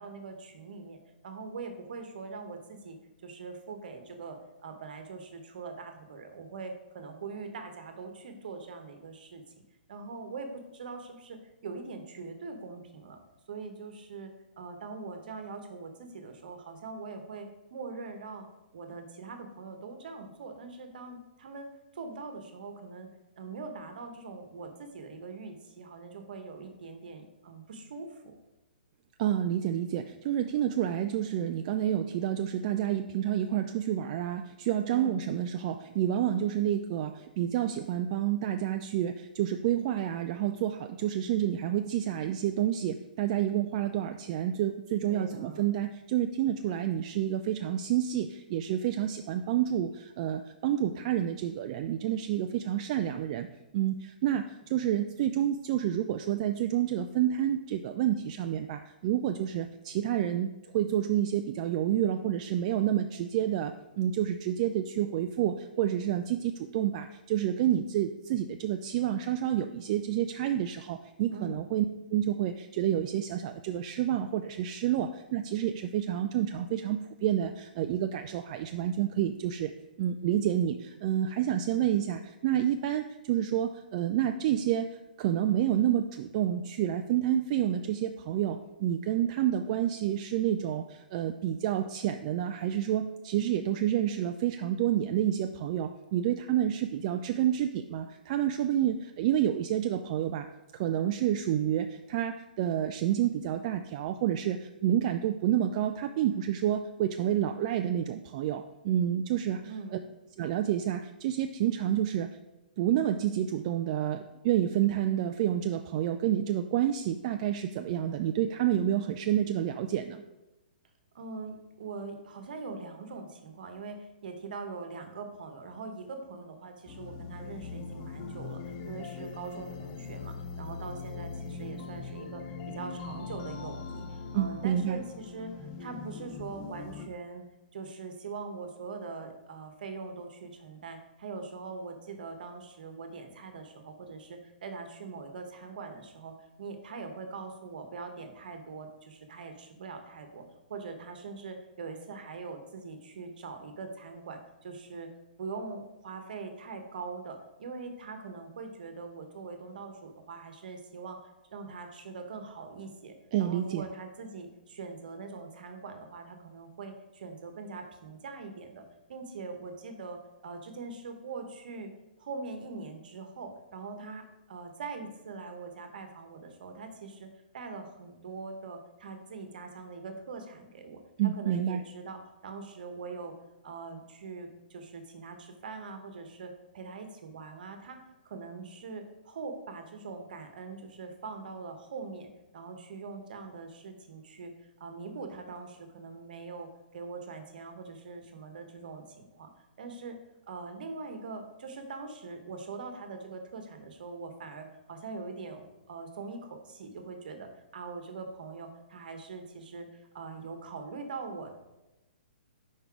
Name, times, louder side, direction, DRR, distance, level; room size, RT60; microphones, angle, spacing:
voice 1, 0.0-3.0 3.2-9.4 9.9-13.2 13.5-18.4 18.7-21.7 21.9-23.1 23.4-28.3 34.9-35.2 45.1-45.7 54.9-55.0 71.3-71.6 109.6-110.0 121.1-135.5 135.8-137.5 137.7-155.1 155.4-161.2 161.5-168.8 169.1-171.9 172.2-183.3 183.6-188.0 188.2-194.5 194.8-199.5 199.8-200.2 200.5-209.9 210.1-211.6, right 4 dB, 65° right, 6 dB, 1.1 m, -42 dB
voice 2, 29.2-53.5 53.7-71.9 72.1-79.7 80.0-84.9 85.2-100.5 100.7-109.6 109.9-110.0 110.4-112.3 112.8-120.2 134.3-135.0 163.3-163.9 181.2-181.8, right 11 dB, 40° right, 7 dB, 0.3 m, -29 dB
sound 1, 126.9-137.1, left 4 dB, 35° left, 0.7 m, -41 dB
5.8 x 5.2 x 4.7 m, 0.99 s
hypercardioid pair, 130°, 5 cm